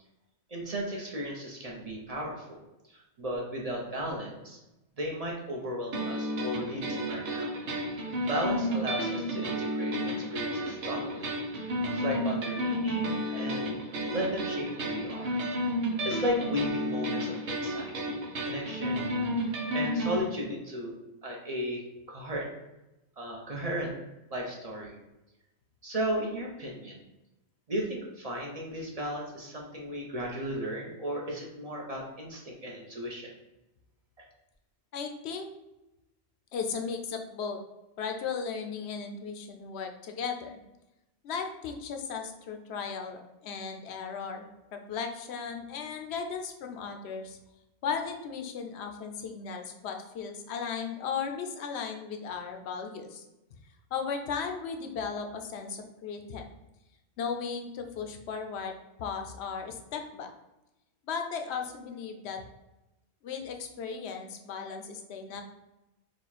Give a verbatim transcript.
Intense experiences can be powerful, but without balance, they might overwhelm us or lead to burnout. Balance allows us to integrate experiences thoughtfully, reflect on their meaning, and let them shape who we are. It's like weaving moments of insight, connection, and solitude into a, a coherent, uh, coherent life story. So, in your opinion, do you think finding this balance is something we gradually learn, or is it more about instinct and intuition? I think it's a mix of both. Gradual learning and intuition work together. Life teaches us through trial and error, reflection, and guidance from others, while intuition often signals what feels aligned or misaligned with our values. Over time, we develop a sense of rhythm, knowing to push forward, pause, or step back. But I also believe that with experience, balance is dynamic.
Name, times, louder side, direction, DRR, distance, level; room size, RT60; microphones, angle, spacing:
voice 1, 0.5-2.6 2.9-4.6 5.0-7.5 8.2-11.3 11.6-15.4 16.0-17.9 18.4-19.1 19.7-20.9 21.2-21.8 22.1-22.5 23.2-23.9 24.3-24.9 25.8-27.0 27.7-33.3, equal, 40° right, -1 dB, 0.7 m, -35 dB
sound 1, 5.9-20.2, equal, 90° right, 1.3 m, -32 dB
voice 2, 34.9-35.5 36.5-37.6 38.0-40.5 41.2-44.5 44.7-47.4 47.8-53.2 53.9-56.4 57.2-60.3 61.0-62.4 63.2-65.4, left 6 dB, 70° left, 5 dB, 0.8 m, -36 dB
4.8 x 2.3 x 4.0 m, 0.97 s
omnidirectional pair, 1.2 m